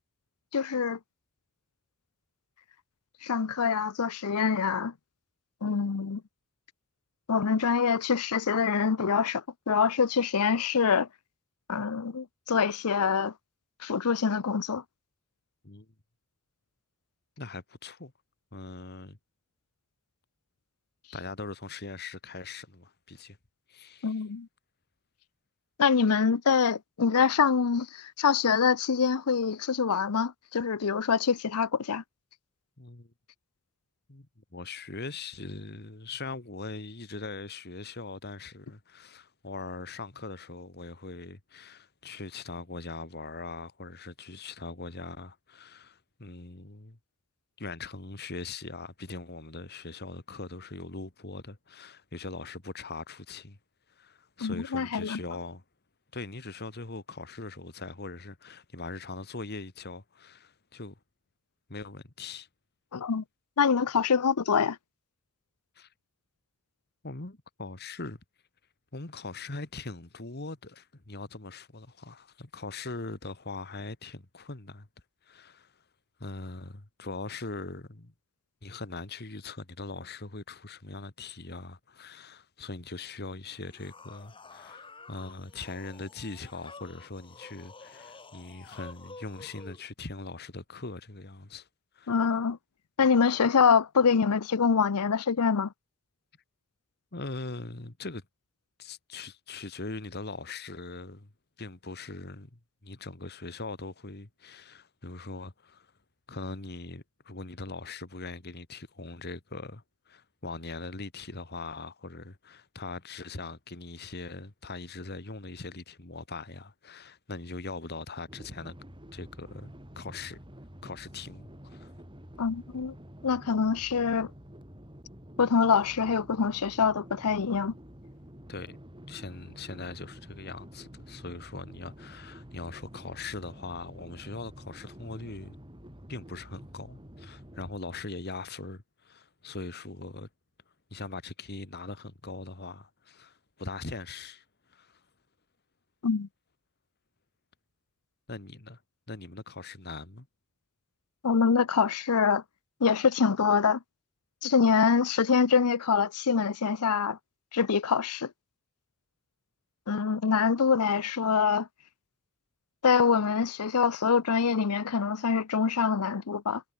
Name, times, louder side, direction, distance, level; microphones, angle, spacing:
voice 1, 0.5-1.0 3.2-4.9 5.6-6.2 7.3-11.1 11.7-13.3 13.8-14.8 24.0-24.5 25.8-32.0 54.4-55.2 62.9-63.2 63.6-64.8 92.1-92.6 93.0-95.7 122.4-122.9 123.2-124.3 125.4-127.7 146.0-146.3 151.2-152.4 152.8-153.8 154.4-157.2 157.5-158.3 159.9-161.7 162.8-166.6, left 6 dB, 85° left, 0.6 m, -25 dB
voice 2, 17.4-18.1 18.5-19.2 21.1-23.4 23.7-24.1 32.8-33.1 34.1-47.0 47.6-53.6 53.9-55.6 56.1-61.0 61.7-62.5 65.7-65.9 67.0-68.2 68.9-74.9 75.2-75.7 76.2-78.1 78.6-91.7 91.9-92.2 97.1-98.2 98.8-101.3 101.6-105.9 106.3-118.7 119.1-120.4 120.8-121.9 128.5-128.8 129.1-135.6 136.1-140.3 140.9-144.4 144.7-145.0 148.3-148.8 149.1-150.3, left 3 dB, 45° left, 1.8 m, -41 dB
sound 1, 83.5-89.8, left 3 dB, 25° left, 2.0 m, -50 dB
sound 2, 118.3-137.7, equal, 20° right, 5.5 m, -49 dB
head